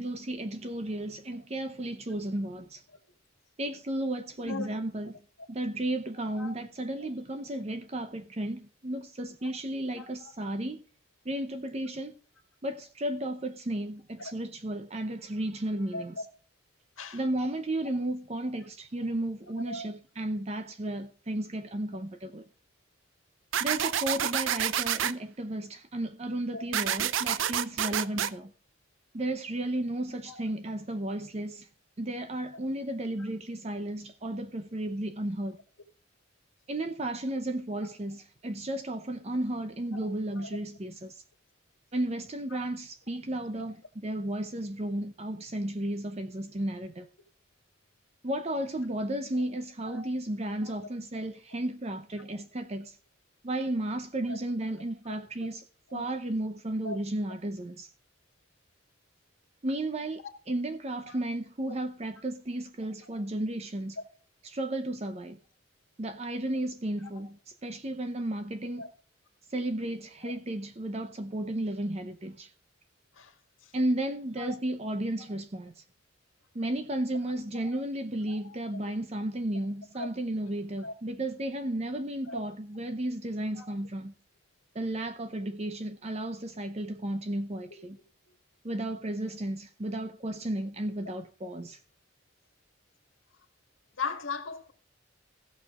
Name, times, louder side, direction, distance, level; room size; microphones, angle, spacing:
voice 1, 0.0-2.8 3.6-5.1 5.5-10.8 11.2-12.2 12.6-16.1 17.1-22.5 23.6-28.5 29.1-31.7 32.0-35.6 36.7-41.2 41.9-47.1 48.2-53.0 53.4-55.6 55.9-57.9 59.6-60.2 60.5-64.0 64.4-65.4 66.0-67.4 67.6-68.8 69.5-72.5 73.7-75.8 76.5-84.1 84.7-88.0 88.6-91.8, right 1 dB, 30° right, 0.7 m, -33 dB
voice 2, 10.0-10.3 14.2-14.3 15.9-16.2 17.0-17.2 19.7-19.9 26.5-26.6 30.3-30.4 33.2-33.3 39.9-40.0 40.3-40.5 42.5-42.6 43.6-43.7 49.3-49.4 49.9-50.0 50.6-50.7 52.2-52.3 54.2-54.4 55.4-55.5 55.9-56.1 56.8-57.0 61.1-61.2 63.0-63.2 68.8-68.9 70.2-70.3 73.1-73.3 73.6-73.7 74.4-74.5 75.2-75.3 77.5-77.7 78.3-78.8 80.0-80.1 80.8-80.9 82.3-82.4 83.5-83.7 87.7-87.8 91.4-91.5 93.9-94.7, left 4 dB, 85° left, 1.6 m, -39 dB
sound 1, 23.5-25.1 26.7-28.3, right 9 dB, 75° right, 0.5 m, -28 dB
16.0 x 6.5 x 3.6 m
head